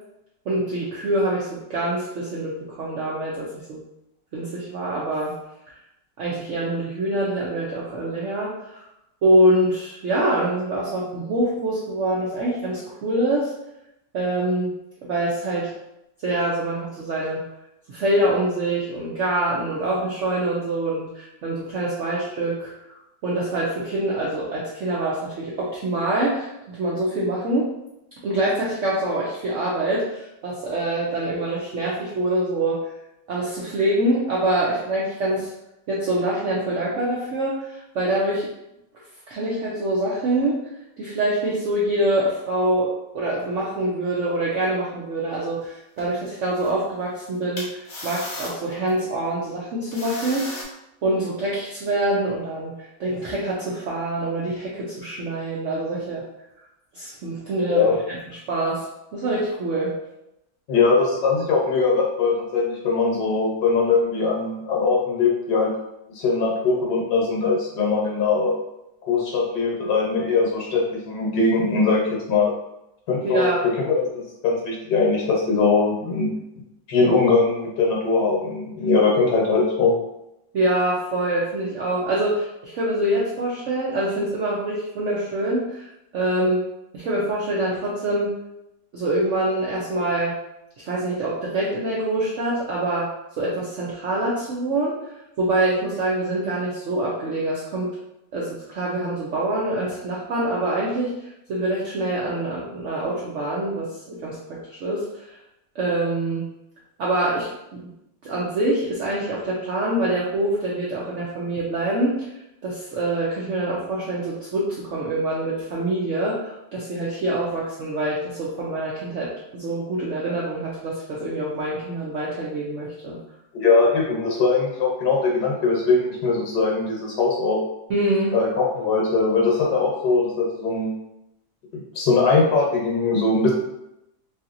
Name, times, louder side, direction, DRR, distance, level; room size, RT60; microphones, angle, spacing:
voice 1, 0.5-3.8 4.3-5.4 6.2-8.8 9.2-13.5 14.1-14.7 15.0-15.7 16.2-17.4 17.9-22.7 23.2-27.7 28.2-32.8 33.3-35.5 35.9-38.5 39.3-40.6 41.0-50.5 51.0-52.7 53.0-56.2 56.9-58.2 58.5-58.9 59.1-60.0 73.2-73.6 80.5-86.6 86.9-88.3 88.9-90.4 90.8-93.1 93.4-94.9 95.4-97.9 98.3-101.1 101.5-105.3 105.7-106.5 107.0-107.8 108.2-112.3 112.6-123.2 127.9-128.3, right 1 dB, 70° right, -6 dB, 0.7 m, -25 dB
sound 1, 46.0-46.1 46.6-46.7 47.6-49.0 49.9-50.6, left 1 dB, 50° left, 0.9 m, -35 dB
voice 2, 60.7-65.7 66.1-68.5 69.1-72.5 73.1-73.5 73.8-76.3 76.9-79.9 123.5-127.6 128.3-130.9 131.7-133.5, left 4 dB, 70° left, -3 dB, 1.4 m, -21 dB
3.1 x 2.7 x 2.5 m, 0.86 s
omnidirectional pair, 1.9 m